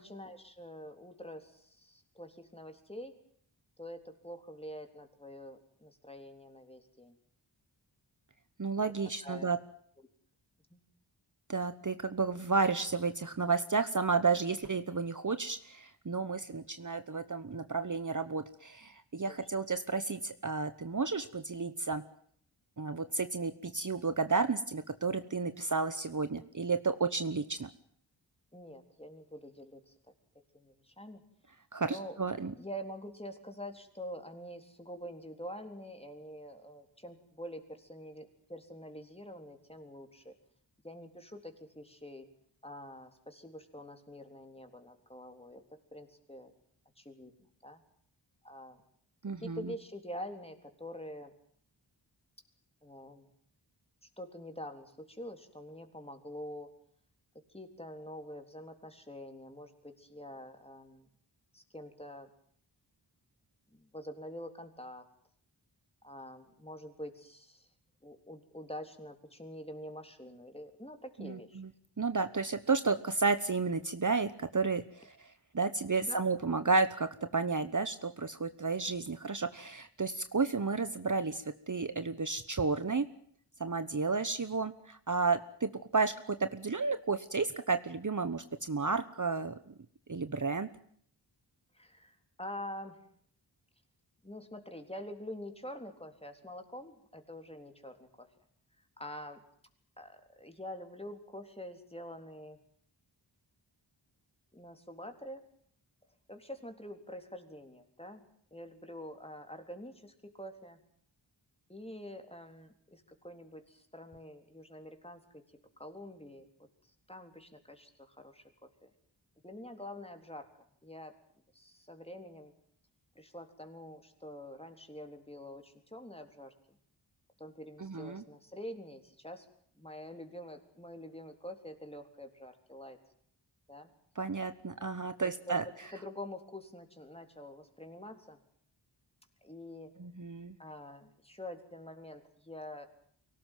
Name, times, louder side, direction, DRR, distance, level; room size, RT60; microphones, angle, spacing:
voice 1, 0.0-3.1 3.8-7.1 8.8-8.9 9.2-9.5 10.7-10.8 19.3-19.4 28.5-29.9 30.5-31.2 31.8-32.2 32.5-40.4 40.8-42.3 42.6-46.5 47.0-47.3 47.6-47.8 48.4-48.8 49.4-51.3 52.8-53.3 54.0-56.7 57.5-61.1 61.5-62.3 63.7-65.1 66.0-67.7 68.0-71.6 76.0-76.2 91.7-93.0 94.2-98.3 99.0-99.4 100.0-102.6 104.5-105.4 106.3-108.2 108.5-110.8 111.7-115.4 115.8-116.5 117.1-118.9 119.4-120.5 120.8-121.1 121.5-122.5 123.2-126.8 127.4-129.5 129.8-133.0 133.7-133.9 135.2-138.4 139.4-139.9 140.6-142.9, equal, 15° left, 6 dB, 3.8 m, -46 dB
voice 2, 8.6-9.6 11.5-22.0 22.8-27.7 31.7-32.5 49.2-49.7 71.2-71.7 72.0-75.1 75.5-83.1 83.6-89.5 90.1-90.7 127.8-128.2 134.2-135.6 140.0-140.5, right 4 dB, 40° right, 11 dB, 1.1 m, -32 dB
24.0 x 18.0 x 9.2 m, 0.63 s
wide cardioid pair, 65°, 45 cm